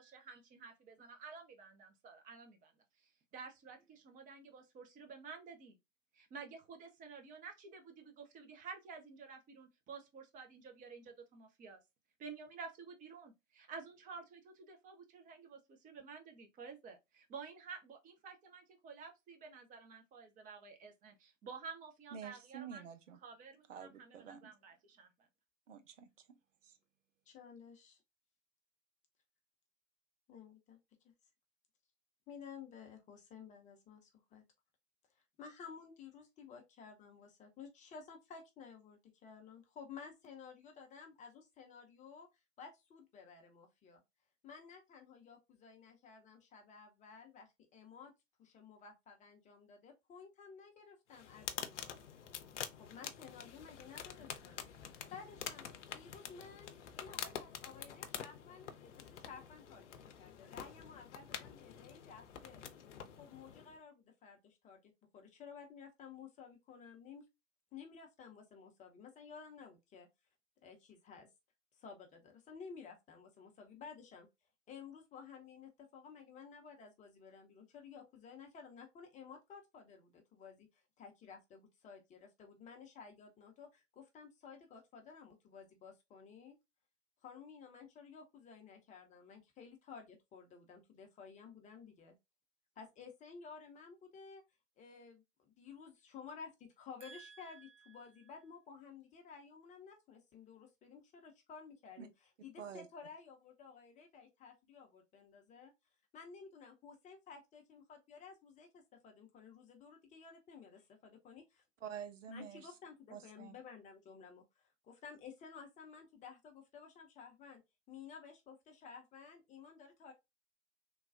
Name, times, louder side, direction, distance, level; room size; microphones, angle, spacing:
voice 1, 0.0-2.7 3.0-5.8 6.1-11.8 12.2-22.8 23.2-25.3, right 5 dB, 20° right, 0.6 m, -52 dB
voice 2, 22.1-23.2 23.7-24.5 25.7-26.1 26.6-26.8 97.0-97.7 102.0-102.1 102.6-102.9 111.8-112.7 113.1-113.6, right 7 dB, 70° right, 0.6 m, -49 dB
voice 3, 27.3-28.0 30.3-30.8 31.0-31.1 32.3-34.4 35.2-42.3 42.6-44.0 44.4-48.1 48.4-52.0 52.7-54.7 55.1-55.7 55.9-62.6 63.2-67.3 67.7-70.1 70.6-71.3 71.7-74.3 74.7-86.6 87.2-92.1 92.8-94.4 94.8-105.7 106.1-111.6 112.3-117.6 117.9-120.1, left 6 dB, 20° left, 0.6 m, -54 dB
sound 1, 51.1-63.8, left 8 dB, 65° left, 0.5 m, -47 dB
3.3 x 2.2 x 2.5 m
figure-of-eight pair, 90°, 39 cm